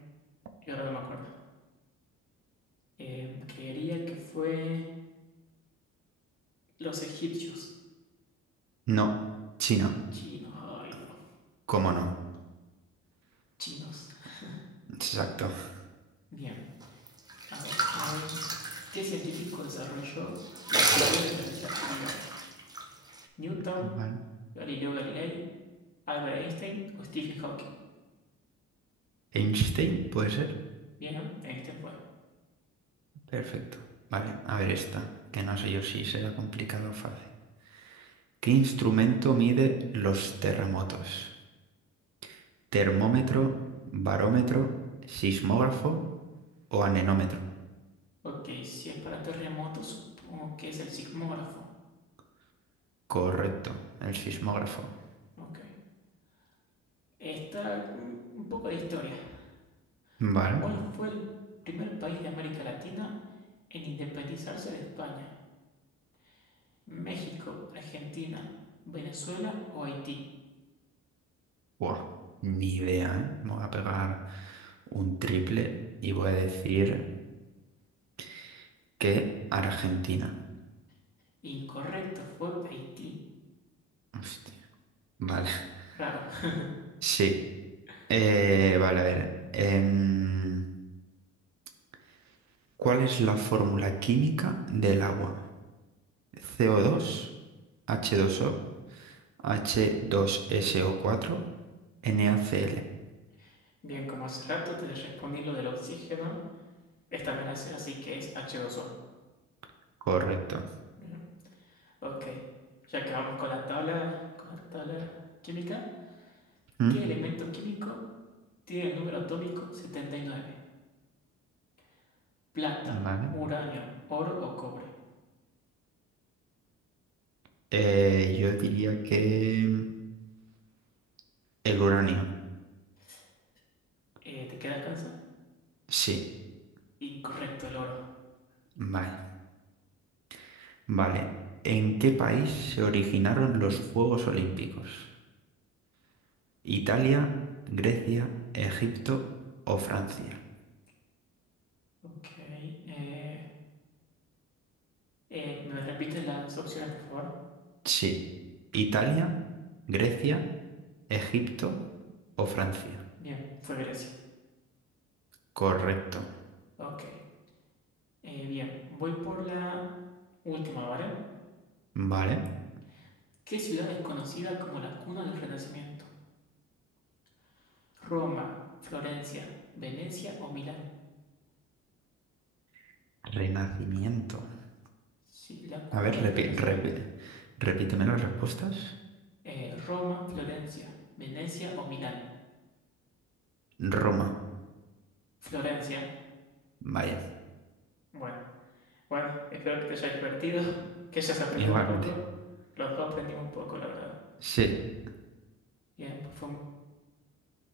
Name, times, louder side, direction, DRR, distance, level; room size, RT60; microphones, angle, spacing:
voice 1, 0.6-1.3 3.0-4.9 6.8-7.7 9.8-11.2 13.6-14.6 16.3-16.6 16.9-17.0 17.5-18.4 18.9-20.3 20.7-22.2 23.4-23.9 24.5-25.4 26.1-27.6 31.0-32.0 48.2-51.7 54.2-54.4 55.4-55.7 57.2-59.5 60.1-60.2 60.6-61.2 61.6-63.1 63.7-65.3 66.2-66.4 66.9-68.5 68.9-70.2 81.4-83.1 86.0-86.7 87.9-88.1 103.4-103.6 103.8-106.4 107.1-108.9 111.0-111.2 111.6-112.4 112.9-116.4 116.9-118.0 118.7-120.6 122.5-123.0 123.3-124.9 133.0-133.2 134.2-135.1 137.0-138.0 152.0-153.5 155.3-157.3 163.2-164.1 166.8-167.2 168.2-169.8 170.4-171.1 172.9-173.1 173.5-176.1 178.0-178.6 178.8-180.9 185.3-186.8 189.4-192.2 195.4-196.0 198.1-198.3 199.1-200.8 201.1-202.2 202.8-204.1 206.0-206.6, left 2 dB, 30° left, -4 dB, 2.3 m, -37 dB
voice 2, 9.6-9.9 11.7-12.1 15.0-15.7 24.0-24.2 29.3-30.5 33.3-33.8 34.1-35.1 35.3-37.2 37.7-38.1 38.4-41.3 42.2-42.4 42.7-43.5 43.9-44.7 45.1-46.1 46.7-47.4 53.1-54.8 60.2-60.6 71.8-72.0 72.4-75.7 76.0-77.0 78.2-78.7 79.0-79.2 79.5-80.3 84.1-84.4 85.2-86.0 87.0-87.3 88.1-89.3 89.5-90.7 92.8-95.4 96.3-97.3 97.9-98.6 98.9-99.2 99.4-101.4 102.0-102.8 110.1-110.6 116.8-117.0 122.9-123.4 127.7-129.9 131.6-132.3 135.9-136.2 138.8-139.1 140.3-141.2 141.6-145.1 146.6-147.3 147.7-148.3 148.5-149.2 149.7-150.4 157.8-158.1 158.7-159.3 159.9-160.4 161.1-161.8 162.4-163.0 165.6-166.2 172.0-172.4 183.2-184.4 185.9-188.9 193.8-194.3 196.8-197.2 201.6-202.1 204.4-204.7, right 5 dB, 65° right, 6 dB, 0.8 m, -28 dB
sound 1, 17.1-19.5 19.8-19.9 20.3-22.8, right 2 dB, 15° right, 0.7 m, -30 dB
10.5 x 4.2 x 3.3 m, 1.2 s
cardioid pair, 90°, 30 cm